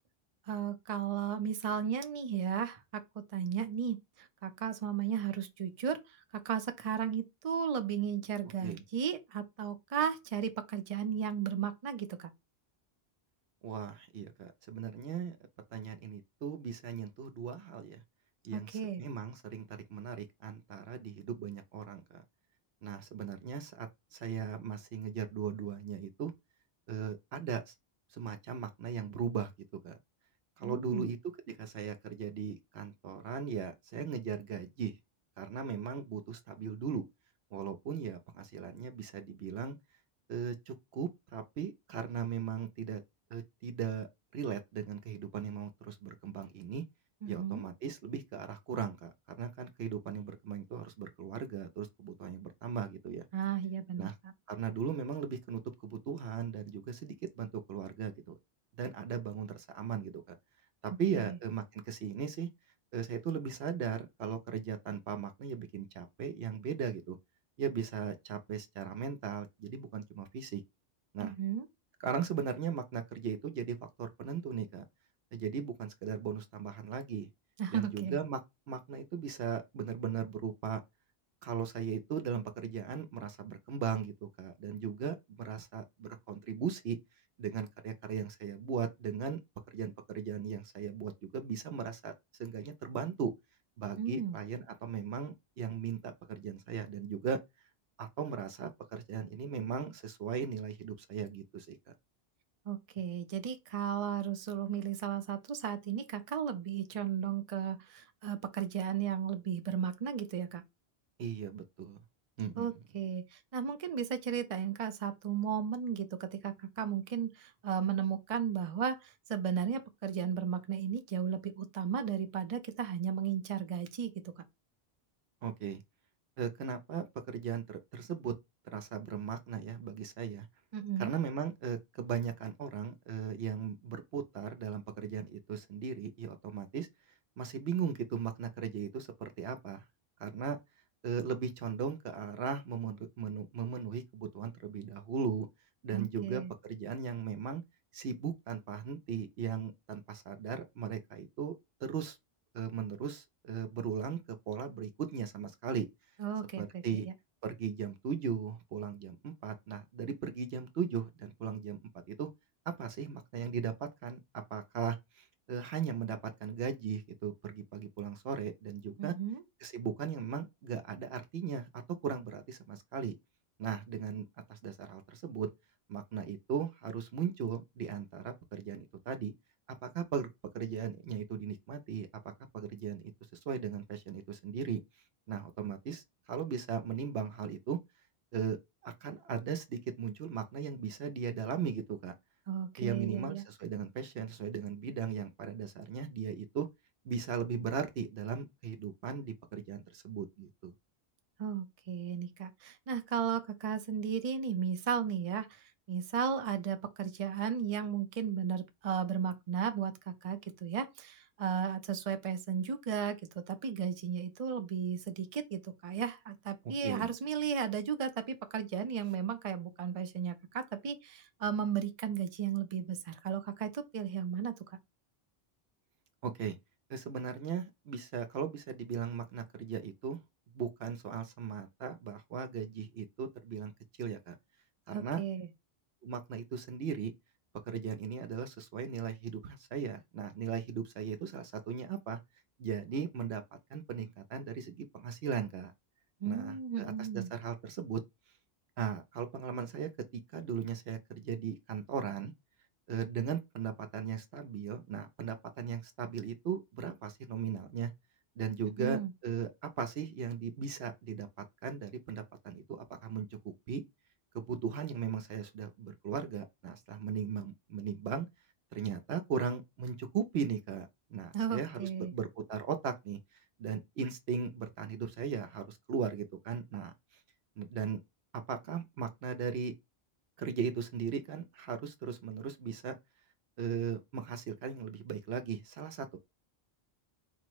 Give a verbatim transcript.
Eee, kalau misalnya nih ya, aku tanya nih, Kakak selamanya harus jujur, Kakak sekarang itu lebih ngincar Oke. gaji ataukah cari pekerjaan yang bermakna gitu, Kak? Wah, iya, Kak. Sebenarnya, eee, pertanyaan ini tuh bisa nyentuh dua hal ya, yang se Oke. memang sering tarik-menarik antara di hidup banyak orang, Kak. Nah, sebenarnya saat saya masih ngejar dua-duanya itu, eee, ada s semacam makna yang berubah gitu, Kak. Kalau dulu Mhm. itu ketika saya kerja di kantoran, ya saya ngejar gaji, karena memang butuh stabil dulu. Walaupun ya penghasilannya bisa dibilang, eee, cukup, tapi karena memang tidak, eee, tidak relate dengan kehidupan yang mau terus berkembang ini, ya Mhm. otomatis lebih ke arah kurang, Kak. Karena kan kehidupan yang berkembang itu harus berkeluarga, terus kebutuhannya bertambah gitu ya. Ah, iya benar, Nah, Kak. karena dulu memang lebih ke nutup kebutuhan dan juga sedikit bantu keluarga gitu, dan ada bangun rasa aman gitu, Kak. Tapi ya, Oke. eee, makin ke sini sih, eee, saya itu lebih sadar kalau kerja tanpa makna ya bikin capek yang beda gitu. Ya bisa capek secara mental, jadi bukan cuma fisik. Nah, Mhm. sekarang sebenarnya makna kerja itu jadi faktor penentu nih, Kak. Eee, jadi bukan sekedar bonus tambahan lagi, dan juga Oke. mak makna itu bisa benar-benar berupa kalau saya itu dalam pekerjaan merasa berkembang gitu, Kak, dan juga merasa berkontribusi dengan karya-karya yang saya buat, dengan pekerjaan-pekerjaan yang saya buat juga bisa merasa seenggaknya terbantu bagi Mmm. klien atau memang yang minta pekerjaan saya dan juga atau merasa pekerjaan ini memang sesuai nilai hidup saya gitu sih, Kak. Oke, jadi kalau harus suruh milih salah satu saat ini Kakak lebih condong ke, eee, pekerjaan yang lebih bermakna gitu ya, Kak? Iya betul, mhm. Oke. Nah mungkin bisa ceritain Kak satu momen gitu ketika Kakak mungkin, eee, menemukan bahwa sebenarnya pekerjaan bermakna ini jauh lebih utama daripada kita hanya mengincar gaji gitu, Kak? Oke, eee, kenapa pekerjaan ter tersebut terasa bermakna ya bagi saya, karena Mhm. memang, eee, kebanyakan orang, eee, yang berputar dalam pekerjaan itu sendiri, ya otomatis masih bingung gitu makna kerja itu seperti apa. Karena, eee, lebih condong ke arah memedu menu memenuhi kebutuhan terlebih dahulu, dan juga Oke. pekerjaan yang memang sibuk tanpa henti, yang tanpa sadar mereka itu terus, eee, menerus, eee, berulang ke pola berikutnya sama sekali. Oke oke oke, Seperti ya. pergi jam tujuh, pulang jam empat. Nah, dari pergi jam tujuh dan pulang jam empat itu, apa sih makna yang didapatkan? Apakah, eee, hanya mendapatkan gaji gitu, pergi pagi pulang sore, dan juga Mhm. kesibukan yang memang nggak ada artinya atau kurang berarti sama sekali. Nah, dengan atas dasar hal tersebut, makna itu harus muncul di antara pekerjaan itu tadi. Apakah per pekerjaannya itu dinikmati? Apakah pekerjaan itu sesuai dengan passion itu sendiri? Nah, otomatis kalau bisa menimbang hal itu, eee, akan ada sedikit muncul makna yang bisa dia dalami gitu, Kak. Oke, Ya iya minimal iya. sesuai dengan passion, sesuai dengan bidang yang pada dasarnya dia itu bisa lebih berarti dalam kehidupan di pekerjaan tersebut gitu. Oke nih, Kak. Nah, kalau Kakak sendiri nih, misal nih ya, misal ada pekerjaan yang mungkin benar, eee, bermakna buat Kakak gitu ya, eee, sesuai passion juga gitu, tapi gajinya itu lebih sedikit gitu, Kak, ya, eee, tapi Oke. harus milih, ada juga tapi pekerjaan yang memang kayak bukan passion-nya Kakak, tapi, eee, memberikan gaji yang lebih besar. Kalau Kakak itu pilih yang mana tuh, Kak? Oke, eee, sebenarnya bisa kalau bisa dibilang makna kerja itu bukan soal semata bahwa gaji itu terbilang kecil ya, Kak. Karena Oke. makna itu sendiri, pekerjaan ini adalah sesuai nilai hidup saya. Nah, nilai hidup saya itu salah satunya apa? Jadi mendapatkan peningkatan dari segi penghasilan, Kak. Nah, Mmm, eee, atas mhm. dasar hal tersebut, ah, kalau pengalaman saya ketika dulunya saya kerja di kantoran, eee, dengan pendapatan yang stabil. Nah, pendapatan yang stabil itu berapa sih nominalnya? Dan juga, Mhm. eee, apa sih yang di bisa didapatkan dari pendapatan itu? Apakah mencukupi kebutuhan yang memang saya sudah berkeluarga? Nah, setelah menimbang menimbang, ternyata kurang mencukupi nih, Kak. Nah, saya harus ber Oke. berputar otak nih, dan insting bertahan hidup saya ya harus keluar gitu kan. Nah, dan apakah makna dari kerja itu sendiri kan harus terus-menerus bisa, eee, menghasilkan yang lebih baik lagi, salah satu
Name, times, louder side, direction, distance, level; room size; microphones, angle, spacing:
voice 1, 0.5-12.3 18.5-19.0 30.6-31.1 47.2-47.7 53.3-54.3 61.1-61.4 71.2-71.7 77.6-78.2 94.0-94.4 102.7-110.6 112.6-124.4 130.7-131.1 145.9-146.5 156.2-157.1 169.0-169.4 192.5-193.4 201.4-224.8 234.9-235.5 246.2-247.3 258.8-259.1 271.3-272.1, right 8 dB, 45° right, 0.5 m, -35 dB
voice 2, 13.6-15.4 15.7-18.0 18.4-22.2 22.8-26.3 26.9-27.7 28.2-29.5 29.8-30.0 30.6-31.2 31.5-34.9 35.4-37.0 37.5-39.8 40.3-43.0 43.3-46.8 47.3-49.1 49.4-53.2 54.0-54.1 54.5-58.3 58.8-60.4 60.8-62.5 62.9-67.2 67.6-70.6 71.1-71.3 72.0-74.8 75.3-77.3 77.7-78.4 78.7-80.8 81.4-87.0 87.4-89.4 89.7-92.1 92.4-93.3 93.8-97.4 98.0-101.8 111.2-112.0 112.4-112.7 125.4-125.8 126.4-128.3 128.7-130.5 131.0-136.9 137.4-139.8 140.2-140.6 141.0-145.5 145.8-147.6 147.9-152.2 152.5-154.2 154.5-155.9 156.6-157.1 157.4-161.8 162.1-162.3 162.7-165.0 165.5-169.2 169.6-173.1 173.6-175.5 175.9-179.3 179.8-180.3 180.5-182.1 182.5-183.0 183.3-184.8 185.3-186.0 186.3-187.8 188.3-188.6 188.8-192.1 192.8-196.7 197.0-200.7 216.8-217.1 226.2-226.6 226.9-230.2 230.5-233.7 234.0-234.4 234.9-235.2 236.0-237.1 237.7-242.2 242.6-243.4 243.7-245.7 246.2-248.0 248.8-252.3 252.9-257.9 258.4-263.8 264.3-268.3 268.7-273.2 273.6-276.9 277.6-278.0 278.5-279.7 280.4-283.0 283.6-286.2, right 7 dB, 75° right, 0.9 m, -37 dB
4.4 x 2.0 x 4.5 m
omnidirectional pair, 1.1 m